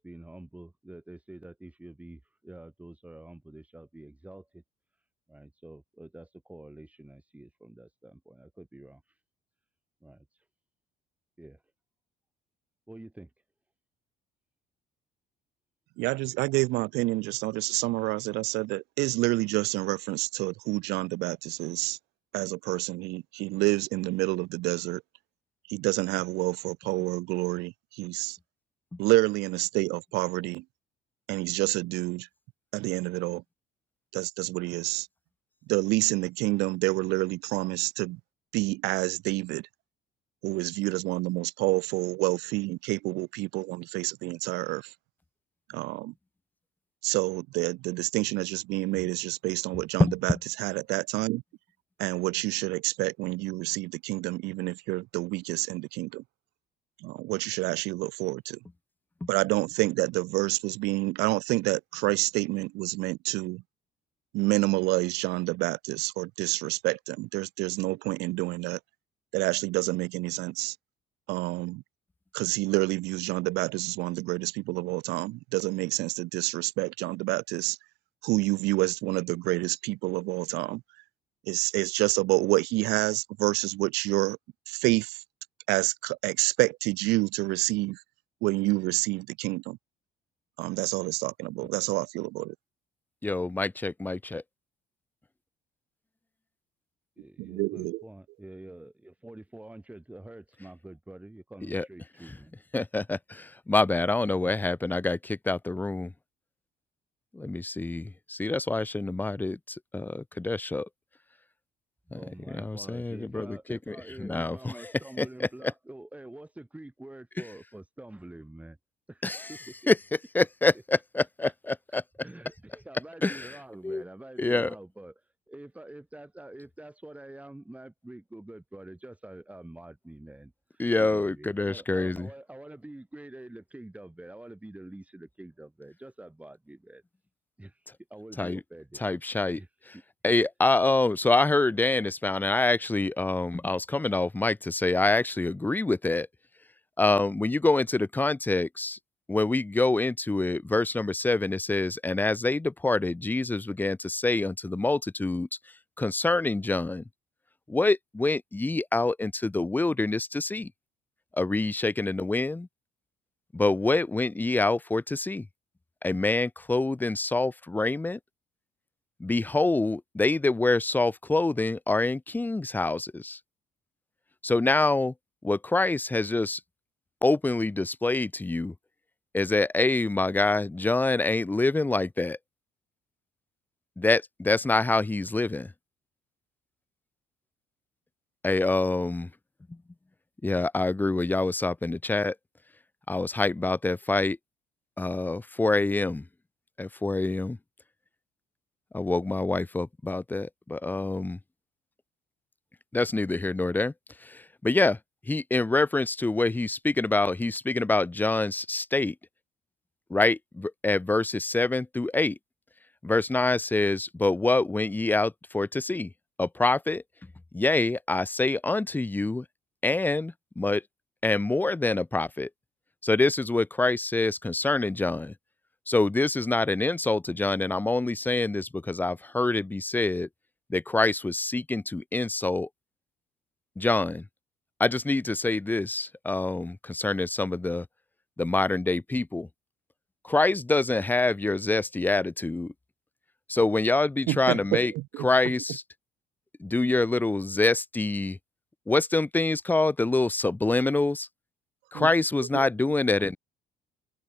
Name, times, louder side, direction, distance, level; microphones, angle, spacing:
voice 1, 0.0-4.6 5.3-9.0 10.0-10.2 11.4-11.6 12.9-13.3 97.2-102.5 112.1-118.8 119.1-119.9 121.4-121.5 122.2-137.0 137.6-139.0 139.6-139.7 139.9-140.0, right 1 dB, 10° right, 2.7 m, -47 dB
voice 2, 16.0-22.0 22.3-25.0 25.7-28.4 29.0-30.6 31.3-32.3 32.7-33.4 34.1-35.1 35.7-38.2 38.5-39.7 40.4-44.9 45.7-46.1 47.0-51.4 52.0-56.2 57.0-58.6 59.3-63.6 64.3-68.8 69.3-70.8 71.3-71.8 72.3-77.8 78.2-80.8 81.5-84.4 84.7-85.2 85.7-88.0 88.4-89.8 90.6-92.6 97.4-98.0 244.3-245.3 251.9-252.1 252.5-252.7, right 21 dB, 85° right, 0.4 m, -28 dB
voice 3, 93.2-94.4 101.7-101.9 102.7-106.1 107.3-110.9 112.1-112.2 112.5-114.7 115.2-115.5 119.2-119.5 119.9-120.0 120.3-122.0 123.2-123.5 123.8-124.0 124.4-124.7 130.8-132.3 138.4-138.6 139.0-139.6 139.9-140.0 140.2-146.3 147.0-149.0 149.3-155.5 156.0-157.0 157.7-160.7 161.4-162.7 163.5-165.5 166.0-168.2 169.2-173.4 174.4-175.1 175.4-176.6 177.2-178.7 179.3-182.4 184.0-185.7 188.4-189.3 189.7-189.8 190.4-192.3 193.1-194.4 195.0-196.2 196.8-197.6 198.9-201.4 202.9-203.9 204.2-205.0 205.3-209.1 210.1-212.4 213.0-216.1 216.4-217.0 217.5-219.4 219.8-220.8 221.2-222.5 223.0-225.3 225.9-230.3 230.7-232.7 233.8-234.2 234.8-237.9 238.4-239.5 240.2-242.7 243.5-244.9 245.2-245.8 246.6-248.4 248.9-251.3 251.9-253.4, left 2 dB, 10° left, 0.7 m, -26 dB
cardioid pair, 110°, 17 cm